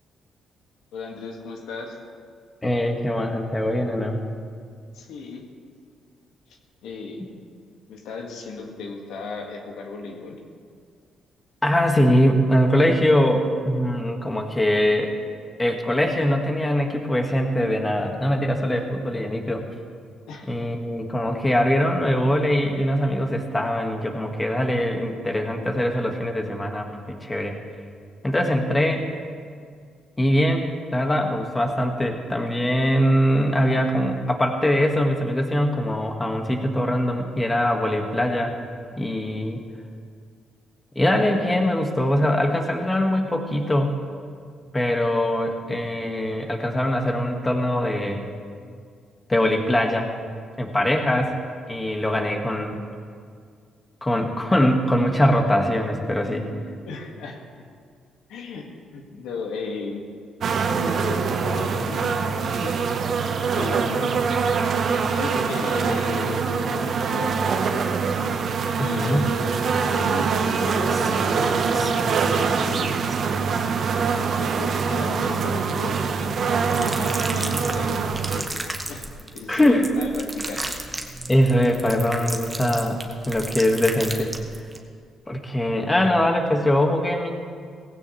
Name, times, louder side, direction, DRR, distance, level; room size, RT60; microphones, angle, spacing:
voice 1, 0.9-2.0 4.9-5.4 6.8-7.2 7.9-10.4 20.3-20.7 56.9-57.4 58.3-60.0 60.5-62.8 63.4-64.2 64.9-67.8 68.8-69.3 69.8-71.2 72.5-73.1 74.1-76.0 76.7-79.0 79.3-80.7, left 4 dB, 85° left, 1 dB, 2.0 m, -35 dB
voice 2, 2.6-4.2 11.6-15.1 15.6-19.6 20.5-27.6 28.2-29.1 30.2-38.5 39.0-39.6 41.0-43.9 44.7-48.3 49.3-50.1 50.6-51.3 51.7-52.8 54.0-56.5 68.8-69.3 79.5-79.9 81.3-84.3 85.3-87.3, equal, 15° left, 3 dB, 1.8 m, -22 dB
sound 1, 60.4-78.4, right 5 dB, 60° right, 1.2 m, -24 dB
Female singing, 67.6-75.0, right 3 dB, 30° right, 2.0 m, -39 dB
sound 2, 76.7-84.8, right 2 dB, 15° right, 1.4 m, -34 dB
18.5 x 16.0 x 3.3 m, 2.1 s
cardioid pair, 90°, 0 cm